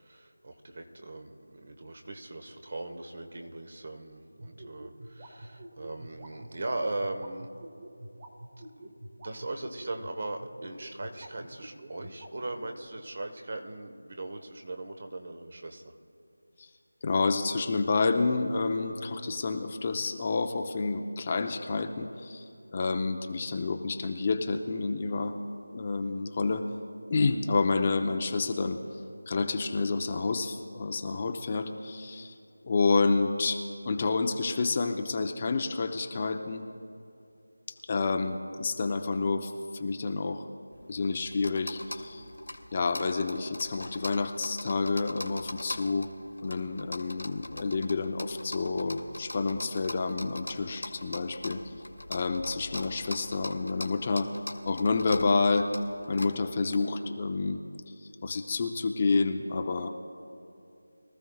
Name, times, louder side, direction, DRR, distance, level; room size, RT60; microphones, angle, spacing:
voice 1, 0.0-7.5 8.8-8.9 9.2-15.9, right 2 dB, 45° right, 5 dB, 1.2 m, -39 dB
sound 1, 4.4-12.9, right 1 dB, 25° right, 1.3 m, -46 dB
voice 2, 17.0-22.4 22.7-25.4 25.7-26.7 27.1-28.8 29.3-32.3 32.6-36.7 37.8-40.5 40.9-42.2 42.7-46.1 46.4-51.7 52.1-54.3 54.7-55.7 56.1-57.6 57.9-58.0 58.2-59.9, left 4 dB, 25° left, 6 dB, 0.6 m, -29 dB
sound 2, 40.7-56.8, left 1 dB, 80° left, 1.6 m, -43 dB
23.5 x 14.0 x 2.4 m, 2.6 s
figure-of-eight pair, 170°, 0 cm